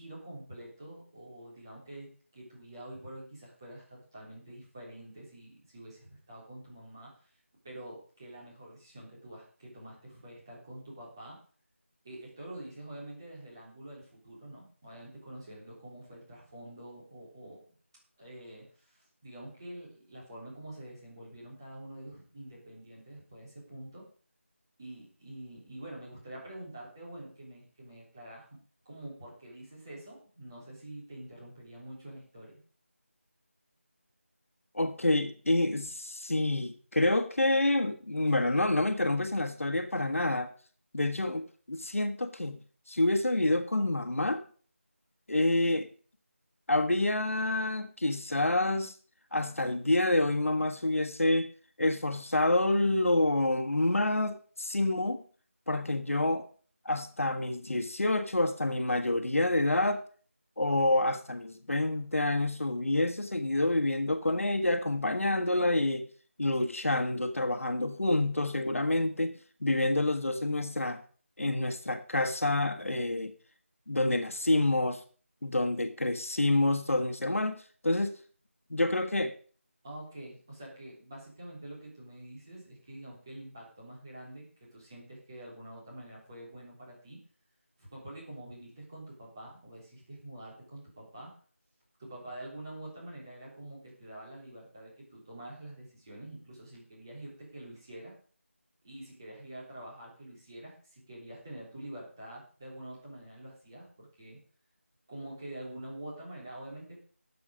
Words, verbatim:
giro completo o digamos que, que tu vida hoy por hoy quizás fuera hasta totalmente diferente si, si hubieses estado con tu mamá, pero que la mejor decisión que, tú, que tomaste fue estar con tu papá. Eh, esto lo dices obviamente desde el ángulo del futuro, ¿no? Obviamente conociendo cómo fue el trasfondo o, o eh, digamos que la forma en cómo se desenvolvieron cada uno de ellos independientes después de ese punto. Y, y, y bueno, me gustaría preguntarte, bueno, que me, que me aclararas como por qué dices eso. No sé si te interrumpiría mucho en la historia. Ok, eh, sí, creo que, bueno, no, no me interrumpes en la historia para nada. De hecho, siento que si hubiese vivido con mamá, eh, habría quizás hasta el día de hoy mamá se hubiese esforzado lo máximo para que yo hasta mis dieciocho, hasta mi mayoría de edad o hasta mis veinte años hubiese seguido viviendo con ella, acompañándola y luchando, trabajando juntos, seguramente viviendo los dos en nuestra, en nuestra casa eh, donde nacimos, donde crecimos todos mis hermanos. Entonces, yo creo que Ok, o sea que básicamente lo que tú me dices es que digamos que el impacto más grande que tú sientes que de alguna u otra manera fue bueno para ti fue porque como viviste con tu papá o decidiste mudarte con tu papá, tu papá de alguna u otra manera era como que te daba la libertad de que tú tomaras las decisiones, incluso si querías irte que lo hicieras y si querías ir a trabajar que lo hicieras, si querías tener tu libertad de alguna u otra manera lo hacías porque como que de alguna u otra manera obviamente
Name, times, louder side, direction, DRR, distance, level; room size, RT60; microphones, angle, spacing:
voice 1, 0.0-7.3 7.6-11.4 12.0-17.6 18.2-24.0 24.8-28.6 28.9-32.6 79.8-87.2 87.8-91.3 92.0-98.1 98.8-104.4 105.1-107.0, right 1 dB, 15° right, -5 dB, 3.4 m, -46 dB
voice 2, 34.7-40.5 40.9-42.6 42.9-44.4 45.3-45.9 46.7-48.9 49.3-51.5 51.8-55.2 55.7-56.5 56.8-60.0 60.6-66.1 66.4-71.0 71.4-73.3 73.9-75.0 75.4-78.2 78.7-79.3, left 2 dB, 70° left, 8 dB, 1.4 m, -28 dB
13.0 x 8.2 x 5.0 m, 0.43 s
figure-of-eight pair, 180°, 8 cm